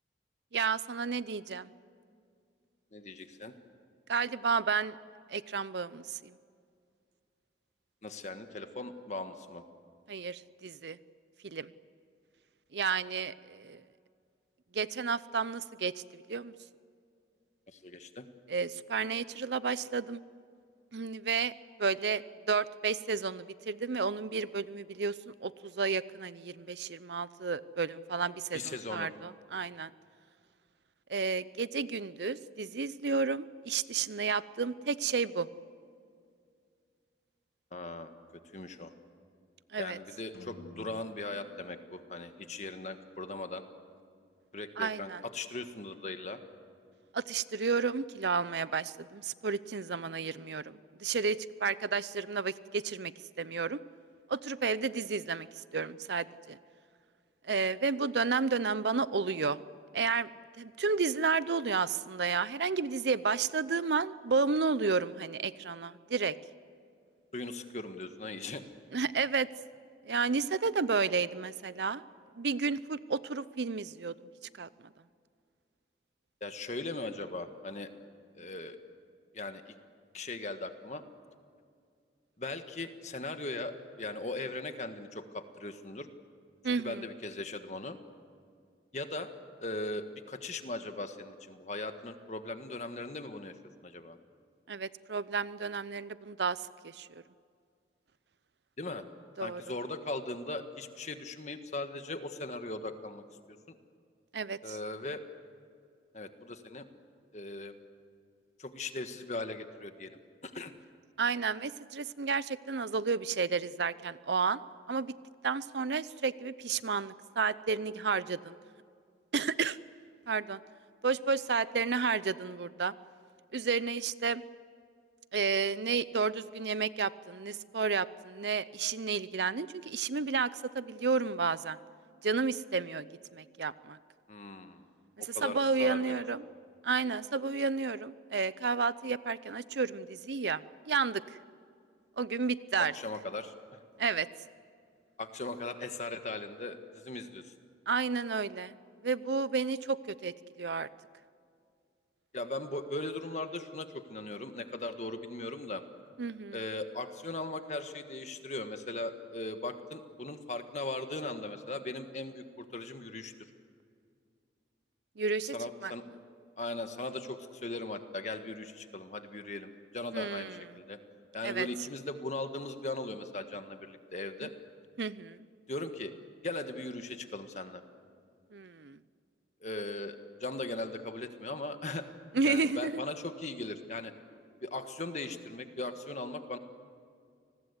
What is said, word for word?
Ya sana ne diyeceğim? Ne diyeceksin? Galiba ben ekran bağımlısıyım. Nasıl yani? Telefon bağımlısı mı? Hayır, dizi, film. Yani e, geçen haftam nasıl geçti biliyor musun? Nasıl geçti? E, Supernatural'a başladım ve böyle dört beş sezonu bitirdim ve onun bir bölümü biliyorsun otuza yakın hani yirmi beş yirmi altı bölüm falan bir Bir sezonu sezonu. pardon. Aynen. E, gece gündüz dizi izliyorum. İş dışında yaptığım tek şey bu. Ha, kötüymüş o. Yani bir Evet. de çok durağan bir hayat demek bu. Hani hiç yerinden kıpırdamadan sürekli ekran. Aynen. Atıştırıyorsundur da illa. Atıştırıyorum, kilo almaya başladım. Spor için zaman ayırmıyorum. Dışarıya çıkıp arkadaşlarımla vakit geçirmek istemiyorum. Oturup evde dizi izlemek istiyorum sadece. Ee, ve bu dönem dönem bana oluyor. Eğer tüm dizilerde oluyor aslında ya. Herhangi bir diziye başladığım an bağımlı oluyorum hani ekrana direkt. Suyunu sıkıyorum diyorsun ha iyice. Evet. Yani lisede de böyleydi mesela. Bir gün full oturup film izliyordum hiç kalkmadan. Ya şöyle mi acaba? Hani e, yani ilk şey geldi aklıma. Belki senaryoya yani o evrene kendini çok kaptırıyorsundur. Hı Çünkü ben de hı. bir kez yaşadım onu. Ya da e, bir kaçış mı acaba senin için bu? Hayatının problemli dönemlerinde mi bunu yaşıyorsun acaba? Evet, problemli dönemlerinde bunu daha sık yaşıyorum. Değil mi? Sanki Doğru. zorda kaldığında hiçbir şey düşünmeyip sadece o senaryoya odaklanmak istiyorsun. E, Evet. ve evet bu da seni e, çok işlevsiz bir hale getiriyor diyelim. Aynen ve stresim gerçekten azalıyor bir şeyler izlerken o an. Ama bittikten sonra sürekli bir pişmanlık. Saatlerini harcadın. Pardon. Boş boş saatlerini harcadın burada. Üzerine işte e, ne doğru düzgün yemek yaptın, ne spor yaptın, ne işinle ilgilendin. Çünkü işimi bile aksatabiliyorum bazen. Canım istemiyor gitmek, yapmak. Hmm, o Mesela kadar sabah zarar uyanıyorum. görüyorsun. Aynen sabah uyanıyorum. Ee, kahvaltı yaparken açıyorum diziyi ya. Yandık. O gün bitti artık. Akşama kadar Evet. akşama kadar esaret halinde dizi mi izliyorsun? Aynen öyle. Ve bu beni çok kötü etkiliyor artık. Ya ben bu, böyle durumlarda şuna çok inanıyorum. Ne kadar doğru bilmiyorum da. E, aksiyon almak her şeyi değiştiriyor. Mesela e, baktın bunun farkına vardığın anda mesela benim en büyük kurtarıcım yürüyüştür. Yürüyüşe Sana, çıkmak sen, mı? aynen sana da çok sık söylerim hatta gel bir yürüyüşe çıkalım hadi bir yürüyelim. Can'a da aynı şekilde. Yani böyle Evet. ikimiz de bunaldığımız bir an oluyor mesela Can'la birlikte evde. Diyorum ki gel hadi bir yürüyüşe çıkalım seninle. Ee, Can da genelde kabul etmiyor ama yani ben bana çok iyi gelir. Yani bir aksiyon değiştirmek, bir aksiyon almak bana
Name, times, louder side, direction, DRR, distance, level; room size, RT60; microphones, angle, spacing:
voice 1, 0.5-1.7 4.1-4.9 5.3-6.4 10.1-11.0 11.4-11.7 12.7-13.8 14.7-16.5 18.5-20.2 20.9-21.5 21.8-22.2 22.5-29.9 31.1-35.5 39.7-40.0 44.8-45.2 47.1-53.1 53.4-53.8 54.3-55.5 55.7-56.6 57.5-59.6 59.9-60.3 60.6-66.3 68.9-69.5 70.0-72.0 72.4-74.3 74.6-74.7 86.6-87.0 94.7-96.6 96.8-97.2 99.4-99.6 104.3-104.8 111.2-115.1 115.4-118.6 119.3-119.8 120.3-120.6 121.0-122.9 123.5-124.4 125.3-131.8 132.2-134.0 135.2-136.4 136.8-140.6 140.9-141.4 142.2-142.9 144.0-144.3 147.9-148.7 149.0-150.3 150.6-150.9 156.2-156.6 165.2-165.6 165.8-165.9 170.1-170.6 171.4-171.7 174.4-174.5 175.0-175.5 178.5-179.0 182.3-183.0, right 5 dB, 80° right, 17 dB, 0.7 m, -31 dB
voice 2, 2.9-3.5 8.0-9.6 17.7-18.2 28.5-29.1 37.7-38.1 38.5-38.9 39.8-43.6 44.5-46.4 67.3-68.6 76.4-77.9 78.3-78.8 79.3-79.7 80.1-81.0 82.4-86.1 86.8-88.0 88.9-89.3 89.6-93.5 93.8-94.2 98.8-99.0 99.4-103.8 104.6-105.2 106.1-106.9 107.3-107.7 108.6-110.7 134.3-134.8 135.2-136.2 142.8-143.5 145.2-147.5 152.3-155.8 156.5-163.3 165.5-166.0 166.6-171.0 171.3-174.5 175.7-176.1 176.4-177.8 179.6-180.1 180.4-182.1 182.4-184.1 184.6-186.6, left 2 dB, 40° left, 8 dB, 1.5 m, -39 dB
sound 1, 40.3-44.1, left 1 dB, 70° left, 2.3 m, -55 dB
30.0 x 20.0 x 8.2 m, 2.3 s
head